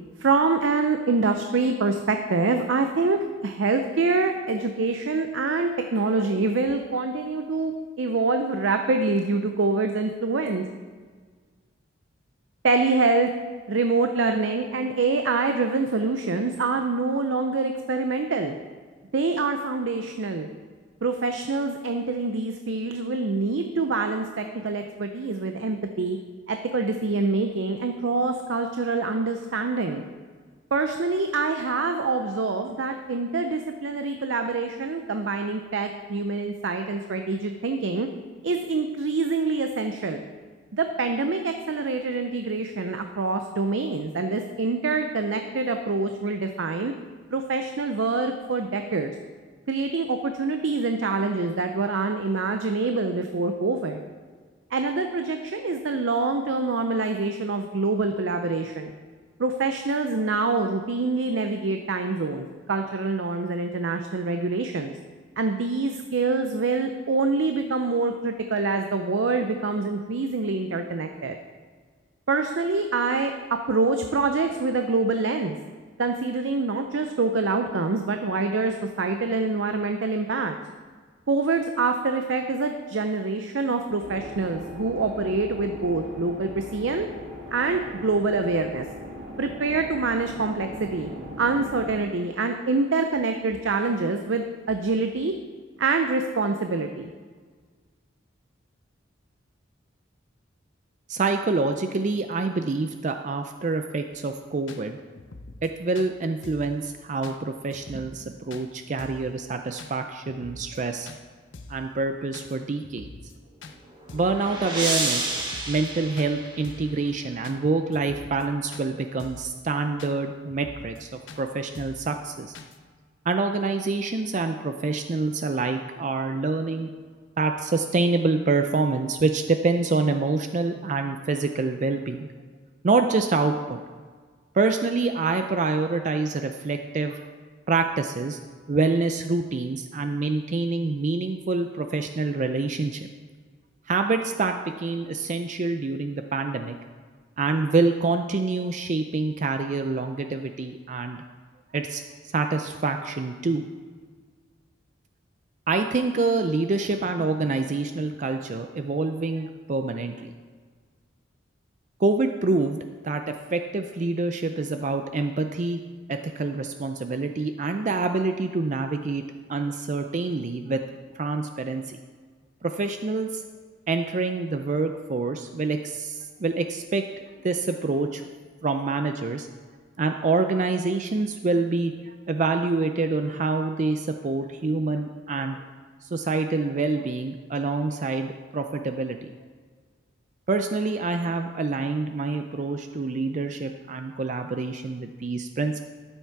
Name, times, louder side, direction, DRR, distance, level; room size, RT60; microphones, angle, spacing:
voice 1, 0.2-10.6 12.6-13.3 13.7-18.5 19.1-20.5 21.0-26.2 26.5-30.0 30.7-38.1 38.4-40.2 40.7-46.9 47.3-49.1 49.7-54.0 54.7-58.9 59.4-64.9 65.4-71.4 72.3-75.6 76.0-80.5 81.3-87.1 87.5-88.8 89.4-91.1 91.4-95.3 95.8-97.1, right 3 dB, 85° right, 6 dB, 0.6 m, -25 dB
sound 1, 84.0-91.9, equal, 65° right, 2.1 m, -39 dB
voice 2, 101.1-105.0 105.6-111.1 111.7-113.1 114.1-115.3 115.7-121.1 121.4-122.6 123.3-126.9 127.4-132.3 132.8-133.8 134.5-137.3 137.7-138.4 138.7-143.1 143.9-146.8 147.4-151.2 151.7-153.6 155.7-160.3 162.0-162.8 163.0-165.8 166.1-169.2 169.5-170.8 171.2-172.0 172.6-173.4 173.9-177.0 177.4-178.2 178.6-179.5 180.0-185.6 186.1-189.3 190.5-195.8, right 3 dB, 40° right, 7 dB, 0.4 m, -26 dB
sound 2, 104.1-104.2 104.7-104.8 105.1-105.7 105.9-106.1 106.4-106.7 107.2-107.4 107.7-108.2 108.5-108.6 109.0-109.3 109.8-109.9 110.3-110.8 111.1-111.2 111.5-111.8 112.3-112.5 112.8-113.3 113.6-113.8 114.1-114.4 114.9-115.0 115.4-115.9 116.2-116.3 116.6-116.9 117.4-117.6 117.9-118.4 118.7-118.9 119.2-119.5 120.0-120.1 120.5-121.0 121.3-121.4 121.7-122.1 122.5-122.8, left 3 dB, 85° left, 0.8 m, -44 dB
sound 3, 113.7-117.1, right 2 dB, 25° right, 1.5 m, -30 dB
12.5 x 7.2 x 4.6 m, 1.6 s
head